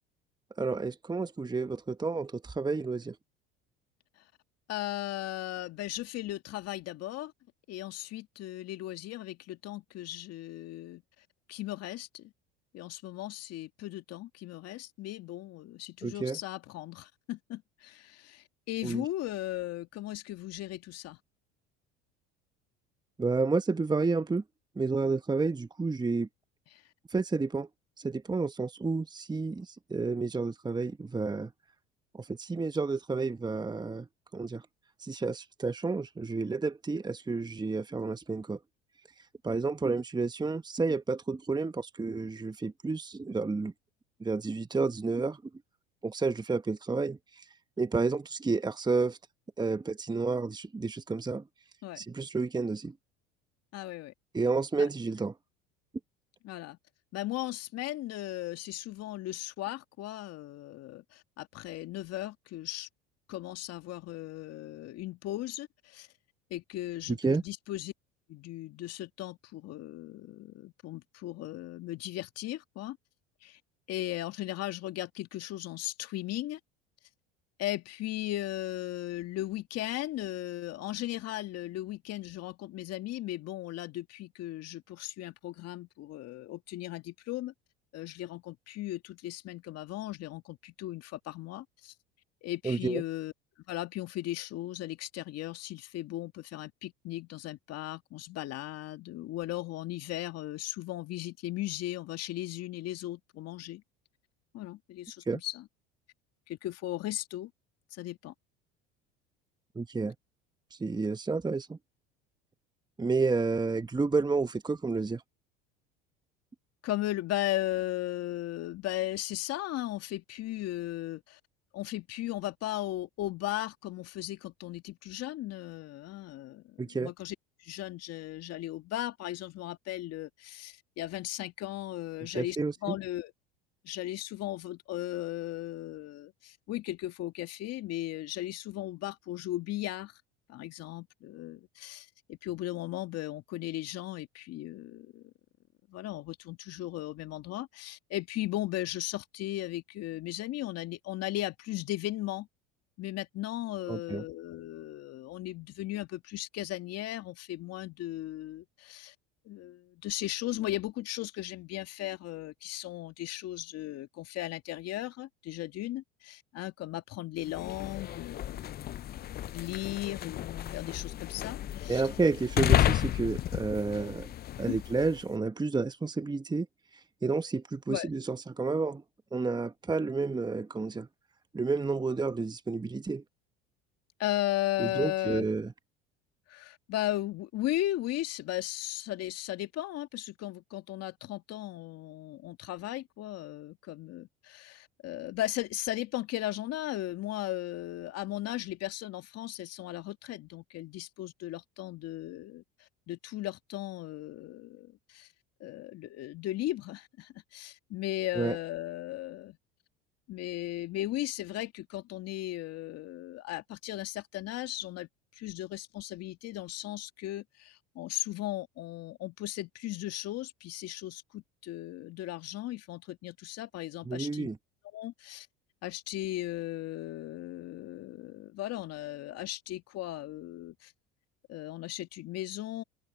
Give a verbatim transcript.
Alors, est-ce comment est-ce que vous gérez votre temps entre travail et loisirs? Heu, bah, je fais le travail d'abord et ensuite, heu, les loisirs avec le temps que je qui me reste et en ce moment, c'est peu de temps qui me reste, mais bon, heu, c'est toujours OK, ça à prendre. Et oui. vous, heu, comment est-ce que vous gérez tout ça? Bah, moi, ça peut varier un peu, mes horaires de travail, du coup, j'ai en fait, ça dépend. Ça dépend dans le sens où si s heu, mes heures de travail va en fait, si mes heures de travail va comment dire? Si ça ça change, je vais l'adapter à ce que j'ai à faire dans la semaine, quoi. Par exemple, pour la musculation, ça, il y a pas trop de problème parce que je le fais plus vers le vers dix-huit heures dix-neuf heures, donc ça, je le fais après le travail. Mais par exemple, tout ce qui est airsoft, heu, patinoire, des ch des choses comme ça, Ouais. c'est plus le week-end aussi Ah oui, oui. et en Ah, semaine si j'ai le temps. voilà. Bah, moi, en semaine, heu, c'est souvent le soir, quoi, heu, après neuf heures que je commence à avoir, heu, une pause. Et que je peux OK, disposer du de ce temps pour, heu, pour m pour, heu, me divertir, quoi. Et en général, je regarde quelque chose en streaming et puis, heu, le week-end, heu, en général, le week-end, je rencontre mes amis, mais bon, là, depuis que je poursuis un programme pour, heu, obtenir un diplôme, heu, je les rencontre plus, heu, toutes les semaines comme avant, je les rencontre plutôt une fois par mois. Et puis, OK, heu, voilà, puis on fait des choses à l'extérieur. S'il fait beau, on peut faire un pique-nique dans un parc, on se balade, ou alors en hiver, heu, souvent on visite les musées, on va chez les unes et les autres pour manger. Voilà, on fait des choses comme OK, ça. Quelquefois au resto, ça dépend. OK. C'est assez intéressant. Mais heu, globalement, vous faites quoi comme loisir? Comme, heu, le bah, heu, bah, c'est ça, hein, on fait plus, heu, on fait plus on va pas au au bar comme on faisait quand on était plus jeune, heu, hein, heu. OK, Moi, quand j'étais plus jeune, je j'allais au bar. Par exemple, je me rappelle, heu, il y a vingt-cinq ans, heu, au j'allais café souvent aussi? le j'allais souvent au vod heu, oui, quelquefois au café, mais heu, j'allais souvent au bar pour jouer au billard, par exemple, heu et puis au bout d'un moment, ben, on connaît les gens et puis, heu voilà, on retourne toujours, heu, au même endroit et puis bon, ben, je sortais avec, heu, mes amis, on allait on allait à plus d'événements. Mais maintenant, OK, heu, on est devenu un peu plus casanière, on fait moins de, heu, de ces choses. Moi, il y a beaucoup de choses que j'aime bien faire, heu, qui sont des choses, heu, qu'on fait à l'intérieur, déjà d'une, hein, comme apprendre les langues ou lire ou faire des choses comme ça. et après, il y a quelque chose aussi, c'est que, heu, avec l'âge, on a plus de responsabilités et donc c'est plus Ouais, possible de sortir comme avant. On n'a pas le même, heu, comment dire? Le même nombre d'heures de disponibilité et donc heu heu Bah, ou oui, oui, c'est bah, ça dé ça dépend, hein, parce que quand vous quand on a trente ans, on on travaille quoi, heu, comme, heu heu, bah, ça ça dépend quel âge on a, heu, moi, heu, à mon âge, les personnes en France, elles sont à la retraite, donc elles disposent de leur temps de de tout leur temps, heu heu, le de libre. Mais ouais, heu mais mais oui, c'est vrai que quand on est, heu, à partir d'un certain âge, on a plus de responsabilités dans le sens que on souvent on on possède plus de choses, puis ces choses coûtent, heu, de l'argent. Il faut entretenir tout ça, par exemple oui, acheter une oui, maison, acheter, heu, voilà, on a acheté quoi? Heu heu, on achète une maison,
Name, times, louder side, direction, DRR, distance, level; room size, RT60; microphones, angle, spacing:
voice 1, 0.6-3.1 16.0-16.4 18.8-19.0 23.2-24.4 24.8-26.3 27.1-27.7 28.0-31.5 32.3-34.1 34.3-34.6 35.0-38.6 39.4-43.7 44.2-45.4 46.0-47.2 47.8-49.2 49.6-51.4 52.0-52.9 54.3-55.3 67.2-67.4 92.6-93.0 105.3-105.4 109.7-110.1 110.8-111.8 113.0-115.2 126.8-127.1 132.3-132.7 153.9-154.2 171.9-174.3 174.6-176.7 177.2-179.0 179.3-181.1 181.5-183.2 184.8-185.7 208.3-208.6 224.1-224.6, right 4 dB, 15° right, 1.3 m, -30 dB
voice 2, 4.7-7.3 7.7-11.0 11.5-12.3 12.7-21.2 26.7-26.8 51.8-52.1 53.7-54.1 54.8-54.9 56.4-56.8 57.1-62.9 63.3-66.1 66.5-67.9 68.3-73.0 73.4-73.6 73.9-76.6 77.6-87.5 87.9-91.9 92.4-93.3 93.7-103.8 104.5-105.7 106.5-107.5 107.9-108.3 116.8-121.4 121.7-133.3 133.8-140.2 140.5-145.2 145.9-152.5 153.0-159.1 159.5-172.0 174.7-174.8 177.9-178.1 184.2-185.5 186.5-205.3 205.6-209.6 210.3-224.5 224.9-225.5 225.8-230.9 231.5-232.8, left 15 dB, 55° left, 2.1 m, -37 dB
sound 1, 167.4-175.2, left 12 dB, 30° left, 0.5 m, -32 dB
open air
hypercardioid pair, 80°, 30 cm